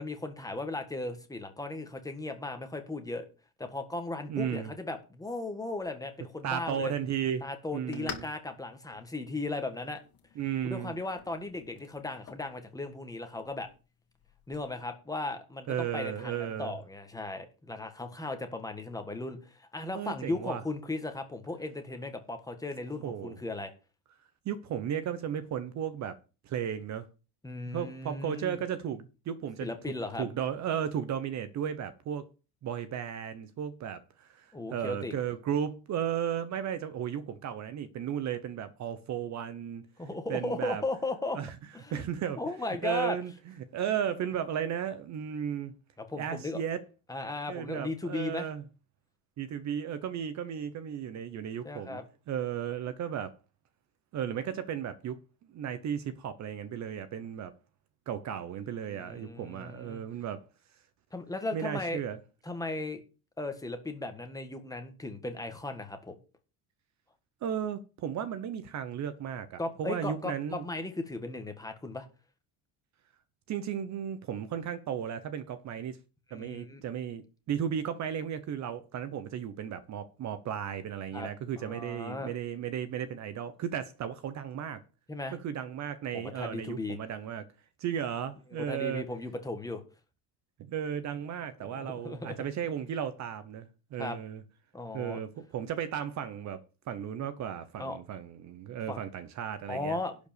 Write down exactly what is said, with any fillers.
มีคนถ่ายว่าเวลาเจอสปีดหลังกล้องนี่คือเขาจะเงียบมากไม่ค่อยพูดเยอะแต่พอกล้องรันปุ๊บเนี่ยเขาจะแบบโว้โว้อะไรแบบนี้เป็นคนตาโตทันทีตาโตตีลังกากับหลัง สามสี่ ทีอะไรแบบนั้นนะด้วยความที่ว่าตอนที่เด็กๆที่เขาดังเขาดังมาจากเรื่องพวกนี้แล้วเขาก็แบบนึกออกไหมครับว่ามันต้องไปในทางนั้นต่อเงี้ยใช่ราคาคร่าวๆจะประมาณนี้สำหรับวัยรุ่นอ่ะแล้วฝั่งยุคของคุณคริสครับผมพวกเอนเตอร์เทนเมนต์กับป๊อปคัลเจอร์ในรุ่นของคุณคืออะไรยุคผมเนี่ยก็จะไม่พ้นพวกแบบเพลงเนอะเพราะ pop culture ก็จะถูกยุคผมจะถูกเออถูก dominate ด้วยแบบพวก boy band พวกแบบเออ girl group เออไม่ไม่จะโอ้ยุคผมเก่านั้นอีกเป็นนู่นเลยเป็นแบบ all for one เป็นแบบเป็นแบบ oh my god เออเป็นแบบอะไรนะอืมครับผมผมนึกอ่าๆผมนึก ดี ทู บี มั้ย ดี ทู บี เออก็มีก็มีก็มีอยู่ในอยู่ในยุคผมเออแล้วก็แบบเออหรือไม่ก็จะเป็นแบบยุคไนน์ตี้ hip hop อะไรเงี้ยไปเลยอ่ะเป็นแบบเก่าๆกันไปเลยอ่ะยุคผมอ่ะเออมันแบบแล้วทำไมทำไมเออศิลปินแบบนั้นในยุคนั้นถึงเป็นไอคอนนะครับผมเออผมว่ามันไม่มีทางเลือกมากอ่ะเพราะว่ายุคนั้นก๊อปไมค์นี่คือถือเป็นหนึ่งในพาร์ทคุณปะจริงๆผมค่อนข้างโตแล้วถ้าเป็นก๊อปไมค์นี่จะไม่จะไม่ ดี ทู บี ก๊อปไมค์อะไรพวกนี้คือเราตอนนั้นผมจะอยู่เป็นแบบมมปลายเป็นอะไรอย่างงี้แล้วก็คือจะไม่ได้ไม่ได้ไม่ได้ไม่ได้เป็นไอดอลคือแต่แต่ว่าเขาดังมากก็คือดังมากในเออในยุคผมมาดังมากจริงเหรอเออดีมีผมอยู่ประถมอยู่เออดังมากแต่ว่าเราอาจจะไม่ใช่วงที่เราตามนะเออเออผมจะไปตามฝั่งแบบฝั่งนู้นมากกว่าฝั่งฝั่งเออฝั่งต่างชาติอะไรเงี้ยอ๋อ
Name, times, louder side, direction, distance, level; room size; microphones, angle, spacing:
voice 1, 0.0-3.3 3.6-6.9 7.4-10.0 10.6-13.7 14.5-23.7 27.4-28.6 29.6-30.3 34.5-35.1 40.0-41.4 41.7-42.0 42.4-43.2 46.1-46.6 47.1-48.5 51.6-52.0 58.8-60.0 61.1-62.0 62.4-63.0 63.4-66.2 69.6-72.1 76.3-76.8 81.1-81.3 81.6-82.3 85.1-85.4 86.1-87.0 88.5-89.8 91.6-92.4 94.0-94.2 94.7-95.2 97.8-98.0 98.9-99.0 99.7-100.2, left 2 dB, 10° left, 1.6 m, -36 dB
voice 2, 4.3-4.7 6.4-7.5 7.7-8.3 10.4-10.9 15.7-16.8 19.9-20.6 23.0-23.4 24.4-26.2 26.5-27.1 27.7-29.7 30.2-32.3 32.6-34.4 34.7-39.9 40.3-40.8 41.3-41.5 41.9-42.4 42.8-45.7 46.2-46.8 47.5-48.6 49.4-52.0 52.3-53.3 54.1-55.2 55.5-57.5 58.1-60.4 61.5-62.2 67.4-70.6 73.5-76.0 76.3-84.8 85.4-87.5 87.8-89.0 90.6-94.4 94.9-96.6 96.9-100.0, right 9 dB, 45° right, 1.0 m, -35 dB
sound 1, 5.7-14.7, left 7 dB, 35° left, 2.2 m, -50 dB
11.5 x 5.3 x 6.9 m
cardioid pair, 165°, 40 cm